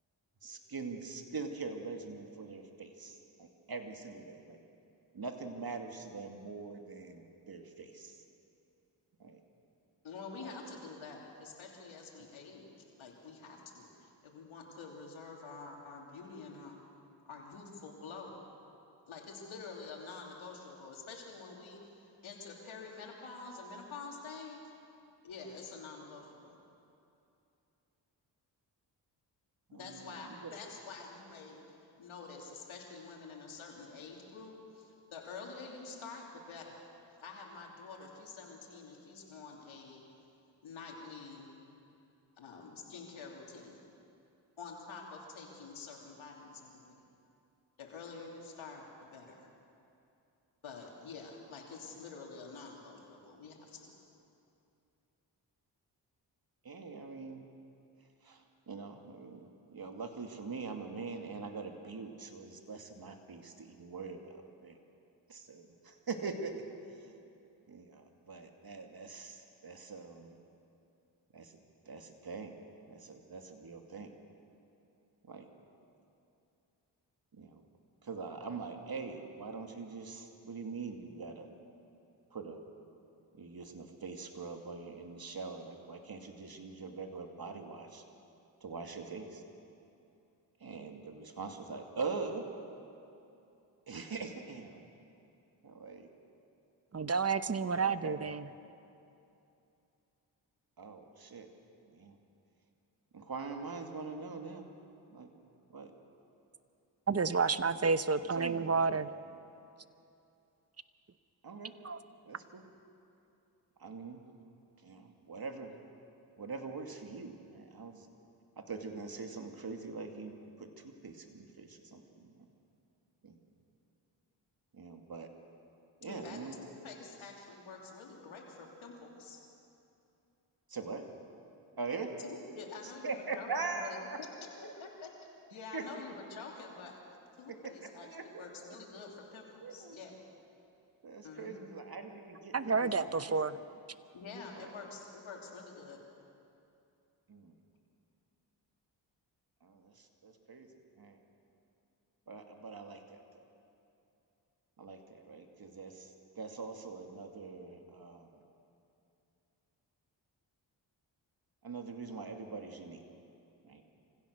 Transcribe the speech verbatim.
skin skincare regimen for their face, like every single day. Like nothing matters to them more than their face, right? Well, we have to do that, especially as we age. Like we have to, if we want to reserve our our beauty and our our youthful glow. Like it's literally a non-negotiable, especially when we enter perimenopause or menopause stage. Yeah, it's a non-negotiable. Oh That's man, why because that's why you may notice, especially women in a certain age group, the earlier you start, the better. I have my daughter, she's seventeen and she's on a nightly um, skincare routine on top of taking certain vitamins every day. The earlier you start, the better. But yeah, like it's literally a non-negotiable. We have to. yeah, I mean, you know, I mean, you know, luckily for me, I'm a man and I got a beard, so it's less of my face to even worry about, right? So, you know, but that that's that's um that's a that's a thing. That's a that's a real thing. Like, you know, because I'm like, hey, why don't you just? What do you mean you gotta put a you're using a face scrub while you're in the shower? Like, why can't you just use your regular body wash to wash your face? And the response was like, uh, you know, I'm like, Well, don't ask me what I do then. oh shit, yeah. Inquiring minds want to know now. Like, what? I just wash my face with What you plain do? water. Okay, that's cool. I mean, you know, whatever, whatever works for you. Right? I was, I thought you were gonna say something crazy like you put toothpaste in your face or something. You know, you know but yeah, I And mean, toothpaste actually works really great for pimples. say what? Oh yeah. Tooth- yeah, I know you were joking, but yeah, I know you were joking, but toothpaste actually works really good for pimples. Yeah. That's crazy hmm because I didn't even get I've heard pimples that before. before. Yeah, it works. It works really good. Mm, oh, that's that's crazy, man. But I- but I like that though. I like that, right? Because that's that's also another um another reason why everybody's unique, right?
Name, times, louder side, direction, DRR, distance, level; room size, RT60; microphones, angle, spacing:
voice 1, 0.4-4.6 5.1-8.2 9.2-9.4 10.4-10.6 29.7-30.5 56.6-57.4 58.2-64.8 65.3-66.5 66.9-67.1 67.7-70.3 71.3-71.6 71.8-72.6 72.9-74.1 75.2-75.5 77.3-77.6 78.0-81.5 82.3-82.6 83.3-88.0 88.6-89.4 90.6-92.5 93.9-94.8 95.6-96.1 97.8-98.3 100.8-101.5 101.9-102.2 103.1-104.7 105.1-105.3 105.7-105.9 108.2-109.1 111.4-111.7 112.3-112.6 113.8-114.3 114.8-115.8 116.4-118.1 118.6-120.3 120.6-122.3 123.2-123.4 124.7-125.3 126.0-126.6 130.7-131.1 131.8-132.1 133.0-134.2 134.6-134.7 135.7-135.9 137.5-138.4 139.6-140.0 141.0-143.6 144.5-144.7 147.3-147.6 149.6-150.7 151.0-151.2 152.3-153.2 154.8-158.3 161.6-163.0 163.6-163.8, right 4 dB, 50° right, 4 dB, 2.5 m, -43 dB
voice 2, 10.0-12.7 13.0-16.8 17.3-18.3 19.1-24.6 25.2-26.6 29.7-31.6 32.0-36.8 37.2-40.0 40.6-41.5 42.4-43.8 44.6-47.0 47.8-49.5 50.6-53.9 126.1-129.4 132.2-134.0 134.7-135.1 135.5-140.2 141.2-141.7 144.1-146.0, left 4 dB, 80° left, 0 dB, 3.1 m, -48 dB
voice 3, 96.9-98.5 107.1-109.1 111.8-112.0 142.5-143.5, right 5 dB, 30° right, 13 dB, 0.9 m, -30 dB
25.0 x 16.0 x 6.7 m, 2.7 s
supercardioid pair, 40°, 47 cm